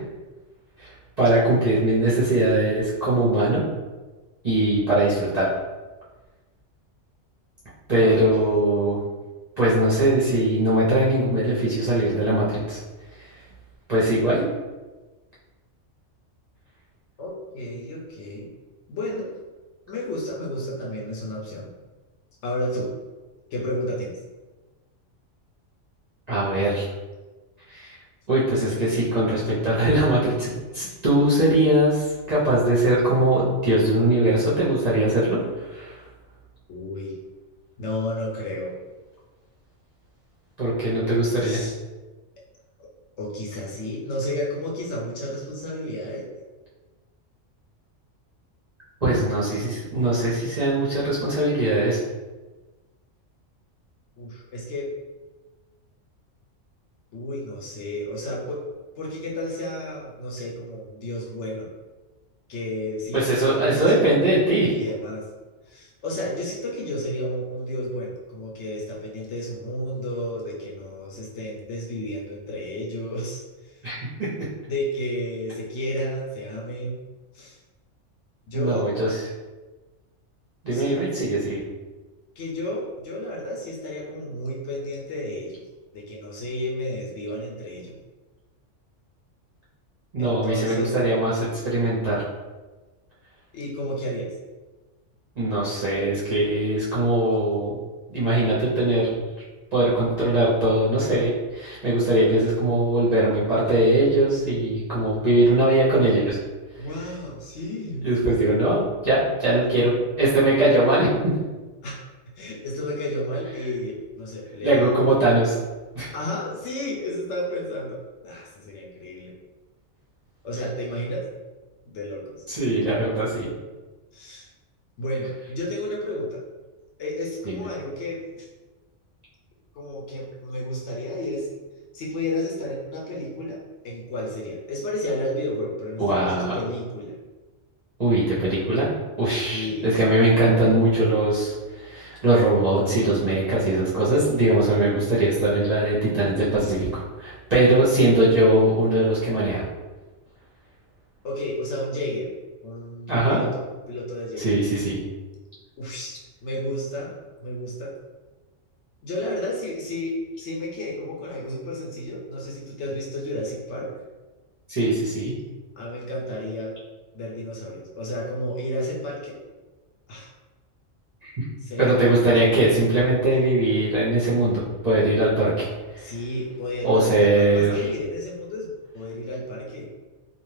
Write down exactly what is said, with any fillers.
para cumplir mis necesidades como humano y para disfrutar. Pero, pues no sé, si no me trae ningún beneficio salir de la Matrix, pues igual. Ok, ok. Bueno, me gusta, me gusta también, es una opción. Ahora tú, ¿qué pregunta tienes? A ver, uy, pues es que sí, con respecto a la de la Matrix, ¿tú serías capaz de ser como Dios de un universo? ¿Te gustaría hacerlo? Uy, no, no creo. ¿Por qué no te gustaría? O quizás sí, no sería como quizá muchas responsabilidades. Pues no sé si, no sé si sean muchas responsabilidades. Uf, es que, uy, no sé, o sea, por- porque qué tal sea, no sé, como un Dios bueno, que sí, Pues eso, simplemente eso está depende de pendiente ti. y demás. O sea, yo siento que yo sería un, un Dios bueno, como que está pendiente de su mundo, de que no se estén desviviendo entre ellos, de que se quieran, se amen. No, Yo, yo sí. Dime, sí, dime, sigue, sigue. que yo, yo la verdad sí estaría como muy pendiente de ellos, de que no se me desvivan entre ellos. No, a mí sí me Entonces, gustaría más experimentar. ¿y cómo qué harías? No sé, es que es como, imagínate tener, poder controlar todo, no sé. Me gustaría a veces como volverme parte de ellos y como vivir una vida con ellos. Wow, sí. Y después digo, no, ya, ya no quiero. Este me cayó mal. Esto me cayó mal y, no sé, Le hago le... como Thanos. Ajá, sí, eso estaba pensando. Ah, eso sería increíble. O sea, ¿te imaginas? De locos. Sí, la verdad sí. Bueno, yo tengo una pregunta. E- Es como Dime. algo que, como que me gustaría y es, si pudieras estar en una película, ¿en cuál sería? Es parecido al videojuego, pero en este caso es Wow. película. Uy, ¿de película? Ush, Sí, es que a mí me encantan mucho los, los robots y los mechas y esas cosas. Digamos, a mí me gustaría estar en la de Titanes del Pacífico. Pero siendo yo uno de los que maneja. ok, o sea, un Jaeger, un Ajá. piloto, piloto de Jaeger. Sí, sí, sí. Uf, me gusta, me gusta. Yo la verdad sí, sí, sí me quedé como con algo súper sencillo. No sé si tú te has visto Jurassic Park. Sí, sí, sí. A mí me encantaría ver dinosaurios. O sea, como ir a ese parque, ah, Pero te sería, gustaría que simplemente vivir en ese mundo, poder ir al parque. sí, poder, O no, además ser, que vivir en ese mundo es poder ir al parque.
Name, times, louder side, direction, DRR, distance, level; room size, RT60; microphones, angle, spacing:
voice 1, 1.2-3.6 4.4-5.5 7.9-9.0 9.6-12.8 13.9-14.4 26.3-26.9 27.7-28.0 28.3-35.4 35.7-36.0 40.6-41.6 49.0-52.0 63.1-64.7 73.8-74.3 78.5-79.1 80.6-81.6 90.1-92.3 95.4-97.8 98.1-99.2 99.7-106.4 108.0-111.3 114.6-115.6 115.9-116.1 122.5-123.5 127.4-127.7 136.0-136.6 138.0-138.9 139.2-149.6 153.1-153.4 154.4-155.0 164.7-165.3 171.2-171.5 171.8-175.7 175.9-176.0 176.8-177.7, right 1 dB, 45° right, -9 dB, 0.6 m, -21 dB
voice 2, 8.1-8.6 17.2-18.5 18.9-19.3 19.9-21.7 22.4-22.9 23.5-24.1 36.7-37.2 37.8-38.7 41.4-41.7 43.2-46.3 54.2-54.9 57.1-58.7 59.0-61.7 62.5-64.4 64.7-65.3 65.7-73.8 74.6-77.0 77.3-77.6 78.5-79.0 80.7-81.0 82.4-85.6 85.9-87.9 90.2-91.0 93.5-94.3 106.8-108.1 111.8-112.1 112.4-115.2 116.1-119.3 120.4-121.3 121.9-122.4 124.1-124.5 125.0-126.4 127.0-128.5 129.7-131.5 131.9-137.2 139.5-139.9 151.2-152.3 152.6-153.6 153.9-154.6 155.8-157.1 157.4-157.9 159.0-163.9 165.8-166.7 167.1-169.4 170.1-170.3 171.6-172.4 176.0-179.9, left 1 dB, 70° left, -2 dB, 0.9 m, -31 dB
2.5 x 2.2 x 3.1 m, 1.2 s
omnidirectional pair, 1.3 m